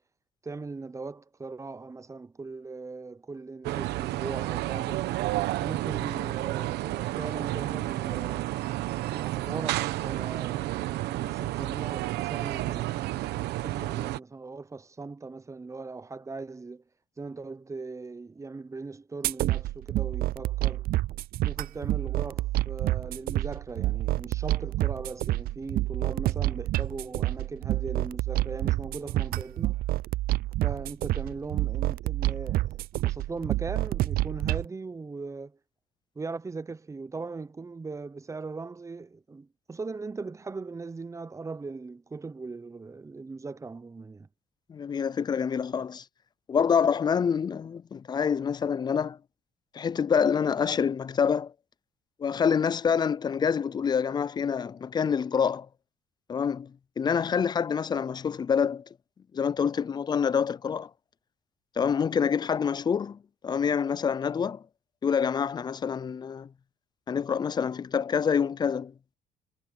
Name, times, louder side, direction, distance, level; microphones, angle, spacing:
voice 1, 0.4-5.1 5.6-8.5 9.0-16.8 17.2-20.9 21.4-29.8 30.6-35.6 36.2-44.3, right 4 dB, 20° right, 0.7 m, -39 dB
sound 1, 3.6-14.2, right 16 dB, 80° right, 1.0 m, -31 dB
sound 2, 19.2-34.7, right 16 dB, 60° right, 0.4 m, -28 dB
voice 2, 44.7-46.0 46.5-49.2 49.7-51.5 52.2-55.7 56.3-56.7 57.0-58.8 59.3-60.9 61.8-64.6 65.0-66.5 67.1-68.9, left 7 dB, 25° left, 0.3 m, -26 dB
cardioid pair, 110°, 17 cm